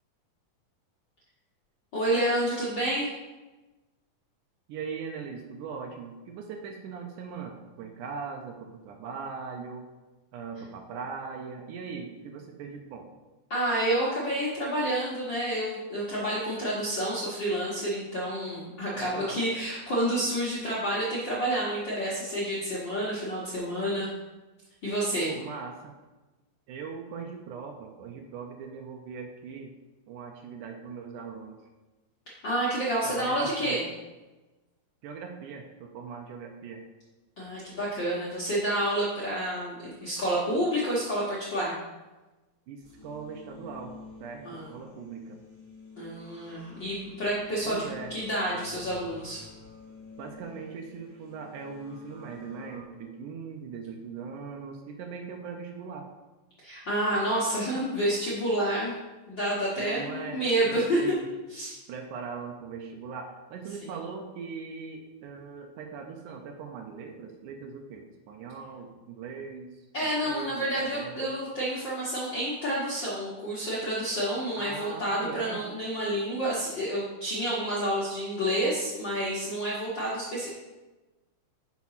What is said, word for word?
Oi, Leandro, tudo bem? E aí, Annelise, tudo ótimo? O que você fez no final de semana? Ficou em casa, foi pro trabalho, ah, foi pra praia. E aí, o que você fez de bom? Ah, eu acabei trabalhando, né? Eu, eu trabalho com tradução, sou freelancer, então acaba que Legal. quando surge trabalho eu tenho que trabalhar, não interessa se é dia de semana, final de semana. E Pô, você? massa. Eu corri de prova, corri de prova e desenvolvi aqui uma atividade para meus alunos. Ah, que legal. Você dá Trabalhei aula de quê? bastante. Geografia, sou formado em geografia. Ah, que bacana. Você dá aula para escola pública ou escola particular? Escola estadual, certo? Ah, Escola pública. hum. E para pessoal de Pois é. que idade, os seus alunos? Basicamente, o ensino funda é o ensino médio, né? Entre quinze e dezoito anos. E também tem o pré-vestibular. Ah, nossa, vestibular dá, dá Não até é? medo. Você tem que preparar aluno para o vestibular. Mas tu me Sim. falou que ah, faz tradução. Tu é formado em letras? Letras o quê? Espanhol, inglês, É, não, na francês, verdade eu, italiano? eu tenho formação em tradução. O curso é tradução, não é Ah, voltado para legal. nenhuma língua. Assim, eu tinha algumas aulas de inglês, mas não é voltado especificamente.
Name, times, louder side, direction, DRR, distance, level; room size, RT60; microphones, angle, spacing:
voice 1, 1.9-3.1 13.5-24.1 24.8-25.3 32.4-33.8 37.4-41.8 44.4-44.7 45.9-47.8 48.1-49.4 56.6-58.9 59.3-61.1 61.5-61.8 63.8-63.9 69.9-80.5, right 1 dB, 55° left, -8 dB, 1.2 m, -29 dB
voice 2, 4.7-9.9 10.3-13.1 18.9-19.5 25.2-25.9 26.7-29.7 30.1-31.6 33.1-33.8 35.0-36.8 42.7-43.9 44.2-45.4 47.6-48.1 50.2-56.1 59.8-60.4 60.6-61.3 61.9-69.7 70.0-71.4 74.6-75.6, right 5 dB, 75° right, 2 dB, 2.0 m, -40 dB
sound 1, 42.8-52.8, left 4 dB, 10° left, 1.2 m, -49 dB
6.0 x 5.2 x 5.7 m, 1.2 s
omnidirectional pair, 4.0 m